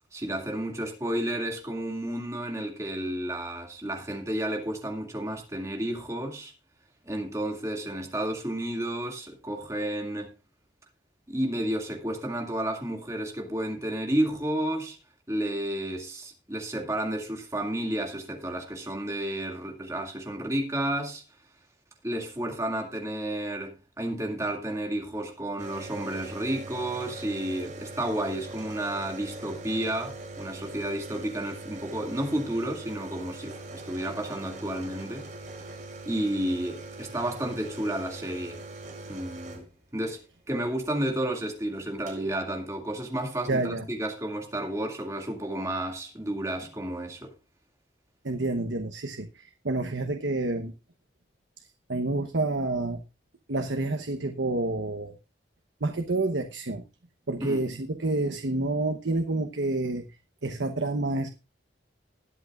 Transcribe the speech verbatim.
Sin hacer mucho spoiler, es como un mundo en el que las, la gente ya le cuesta mucho más tener hijos. Entonces en Estados Unidos cogen y medio secuestran a todas las mujeres que pueden tener hijos, les, les separan de sus familias, excepto a las que son, de, las que son ricas, les fuerzan a tener, a intentar tener hijos con los hombres ricos y está guay, es como una distopía, una sociedad distópica en el, un poco, no futuro, sino como si estuviera pasando actualmente. Y está bastante chula la serie. Entonces, que me gustan de todos los estilos en realidad, tanto cosas más Ya, ya. fantásticas como Star Wars o cosas un poco más duras como eso. Entiendo, entiendo. Sí, sí. Bueno, fíjate que a mí me gusta las series así tipo, más que todo de acción, porque siento que si no tiene como que esa trama,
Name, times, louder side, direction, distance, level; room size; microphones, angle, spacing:
voice 1, 0.1-6.5 7.1-10.3 11.3-15.0 15.3-21.2 22.0-35.3 36.1-38.6 39.1-39.6 39.9-40.2 40.5-47.3 57.4-57.7, right 1 dB, 15° right, 2.2 m, -31 dB
sound 1, 25.6-40.2 41.5-41.6 41.8-42.2, right 2 dB, 40° right, 4.2 m, -42 dB
voice 2, 43.5-43.8 48.2-50.7 51.9-53.0 53.5-55.2 55.8-56.8 57.3-60.0 60.4-61.3, right 2 dB, 80° right, 1.0 m, -28 dB
20.5 x 8.2 x 2.5 m
head